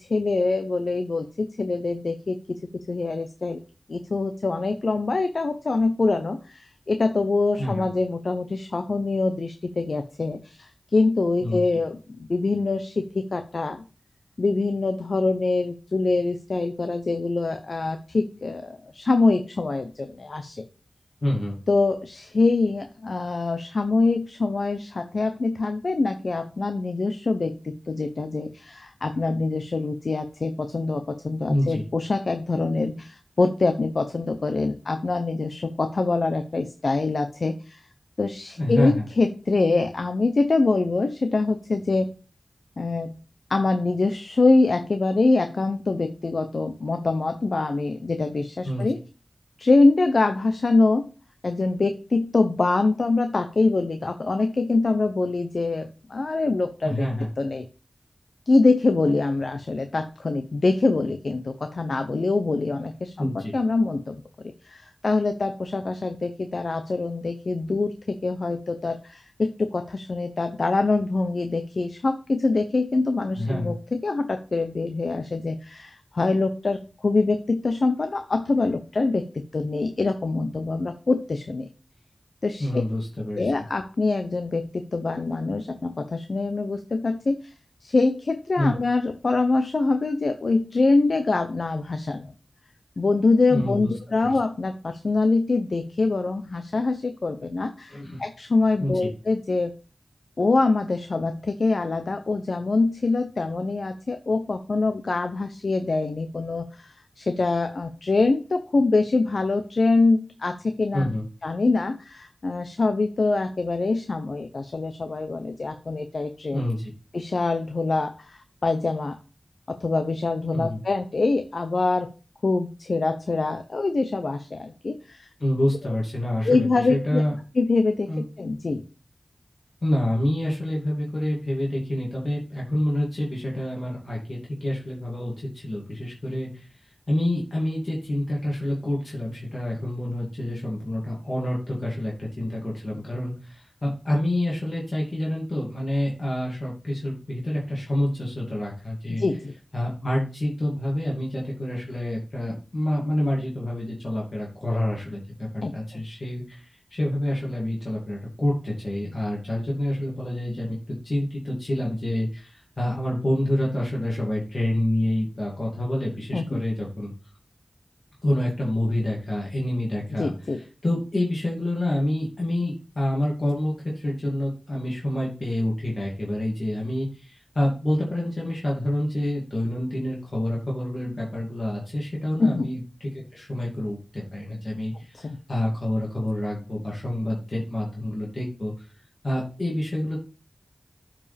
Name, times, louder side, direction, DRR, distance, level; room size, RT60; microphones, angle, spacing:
voice 1, 0.0-3.6 3.9-13.8 14.4-20.7 21.7-37.8 38.2-42.1 42.8-43.2 43.5-49.0 49.6-51.1 51.4-57.1 57.4-57.7 58.5-64.2 64.6-81.7 82.4-82.8 83.4-87.5 87.8-92.3 93.0-99.7 100.4-111.1 111.4-116.6 117.1-119.2 119.7-122.1 122.4-125.3 126.4-127.2 127.6-128.8 149.1-149.5 155.6-156.0 166.3-166.6 170.2-170.6 182.4-182.7 185.2-185.4, left 3 dB, 75° left, 8 dB, 0.7 m, -24 dB
voice 2, 7.6-7.9 11.4-11.6 21.2-21.6 31.5-31.8 38.6-39.1 48.6-48.9 56.8-57.3 63.2-63.5 73.4-73.7 82.6-83.5 88.6-88.7 93.5-93.9 94.2-94.3 97.9-98.2 98.8-99.1 110.9-111.2 116.5-116.9 120.5-120.8 125.4-127.3 128.1-128.2 129.8-136.7 137.1-149.2 149.7-167.1 168.2-170.3 170.8-188.9 189.2-190.2, left 1 dB, 55° left, -4 dB, 2.4 m, -27 dB
12.0 x 5.0 x 3.4 m, 0.35 s
wide cardioid pair, 55°, 0 cm